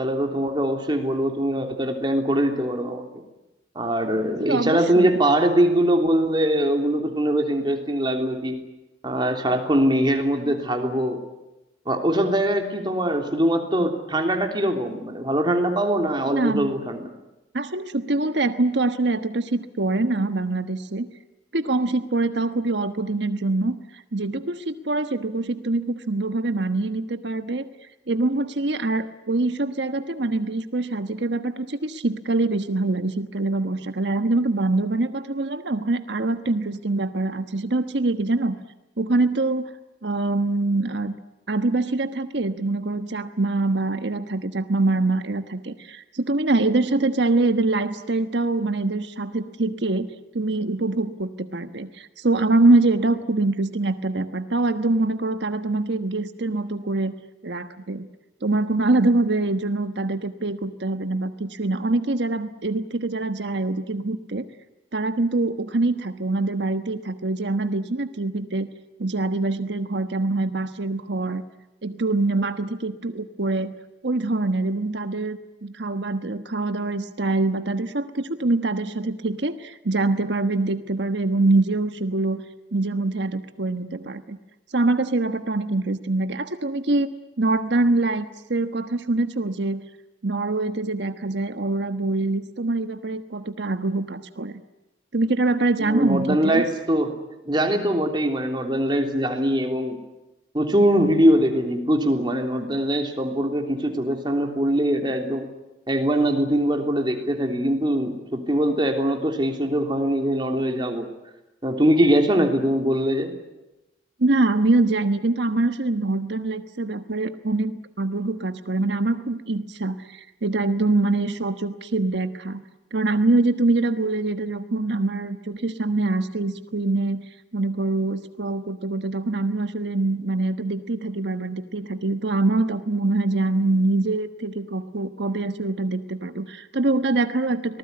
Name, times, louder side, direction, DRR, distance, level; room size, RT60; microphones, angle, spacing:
voice 1, 0.0-3.2 3.8-8.6 9.0-11.2 11.9-17.0 95.8-97.1 97.5-100.0 100.5-105.5 105.9-111.1 111.6-113.3, right 1 dB, 25° right, 4 dB, 3.4 m, -22 dB
voice 2, 4.4-5.1 16.3-16.7 17.5-21.1 21.5-27.6 28.1-38.6 39.0-39.7 40.0-41.1 41.5-50.1 50.3-57.1 57.4-58.1 58.4-64.4 64.9-68.7 69.0-71.4 71.8-73.7 74.0-82.4 82.7-84.4 84.7-87.1 87.4-89.8 90.2-94.6 95.1-96.6 114.2-122.6 122.9-127.2 127.5-137.8, right 2 dB, 70° right, 9 dB, 1.3 m, -24 dB
26.0 x 19.5 x 9.7 m, 0.98 s
head